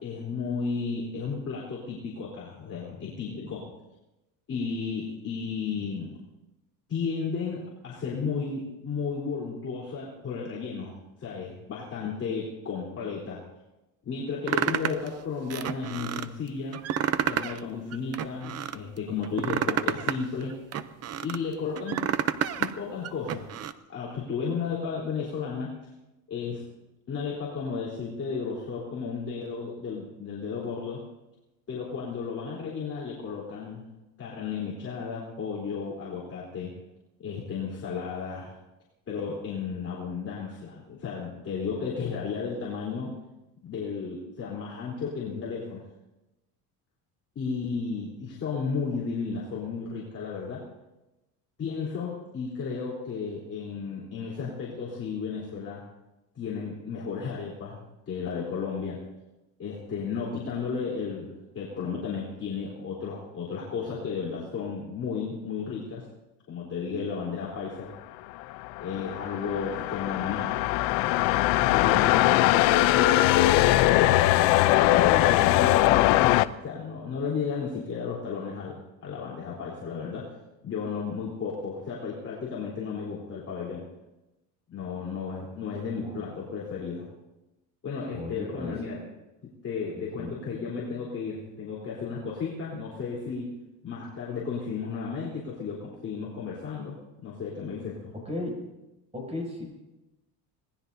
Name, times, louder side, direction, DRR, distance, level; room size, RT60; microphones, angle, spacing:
voice 1, 0.0-3.7 4.5-6.2 6.9-10.9 11.2-13.4 14.0-16.8 17.2-20.5 21.2-22.2 22.6-23.5 23.9-25.7 26.3-26.6 27.1-31.0 31.7-33.8 34.2-36.7 37.2-38.6 39.1-43.1 43.6-45.8 47.4-50.6 51.6-55.8 56.4-57.8 58.1-59.0 59.6-66.0 66.5-67.9 68.8-70.6 70.9-71.1 71.5-74.0 74.6-80.4 80.6-83.9 84.7-87.1 87.8-89.1 89.6-93.5 93.8-98.1, left 5 dB, 30° left, -5 dB, 3.8 m, -33 dB
sound 1, 14.5-15.1 15.5-16.3 16.7-17.6 17.9-18.8 19.2-21.4 21.8-22.7 23.0-23.7, right 9 dB, 35° right, 0.6 m, -29 dB
Not Happy Ending, 68.5-76.5, left 16 dB, 90° left, 0.7 m, -21 dB
voice 2, 88.1-88.8 90.0-90.3 98.1-98.6 99.1-99.6, left 2 dB, 15° right, -2 dB, 7.1 m, -36 dB
26.0 x 19.0 x 2.7 m, 0.99 s
cardioid pair, 150°, 45 cm